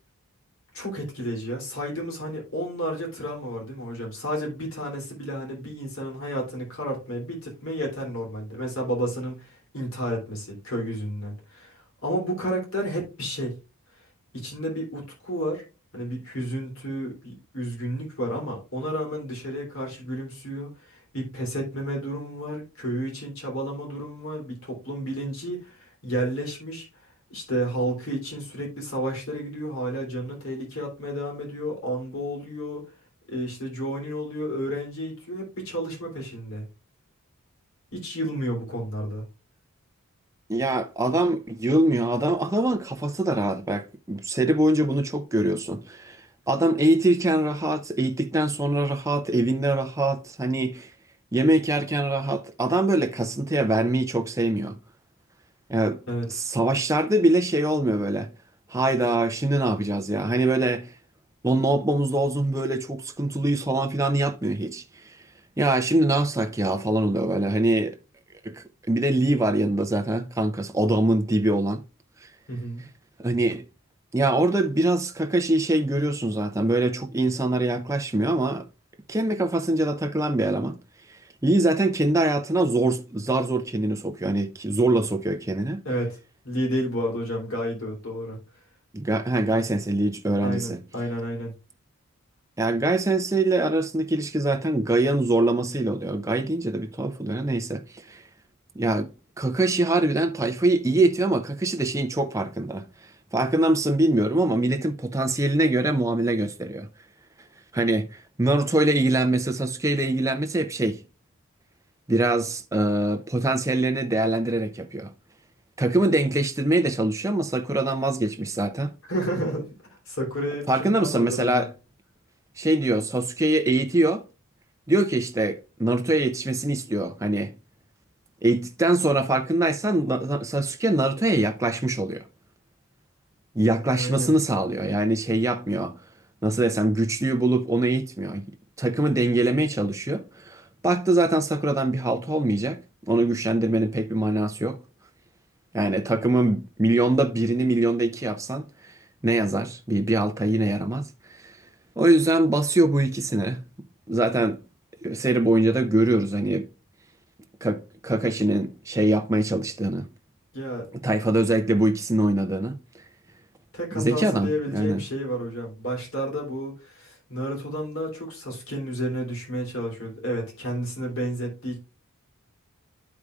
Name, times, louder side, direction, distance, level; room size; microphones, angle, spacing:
voice 1, 0.7-13.6 14.3-15.6 15.9-26.9 27.3-32.8 33.3-36.6 37.9-39.2 56.1-56.3 72.5-72.9 85.8-86.2 86.4-88.4 90.4-91.5 119.1-121.7 134.0-134.3 160.5-160.9 163.7-171.8, equal, 70° left, 3.1 m, -31 dB
voice 2, 40.5-46.2 46.5-50.9 51.3-54.8 55.7-56.0 56.3-58.3 58.7-60.9 61.4-64.8 65.6-68.0 68.4-71.8 73.2-73.6 74.1-78.7 79.1-80.8 81.4-85.8 88.9-90.8 92.6-98.2 98.8-99.1 99.4-102.9 103.3-106.9 107.7-111.0 112.1-115.1 115.8-118.9 120.7-121.7 122.6-124.2 124.9-127.5 128.4-132.3 133.6-136.0 136.4-138.5 138.8-144.8 145.7-148.9 149.2-151.1 151.4-151.5 152.0-153.6 154.1-154.6 155.0-156.7 157.6-160.1 161.0-162.8 163.9-165.0, right 2 dB, 15° right, 0.5 m, -23 dB
12.0 x 4.8 x 2.4 m
head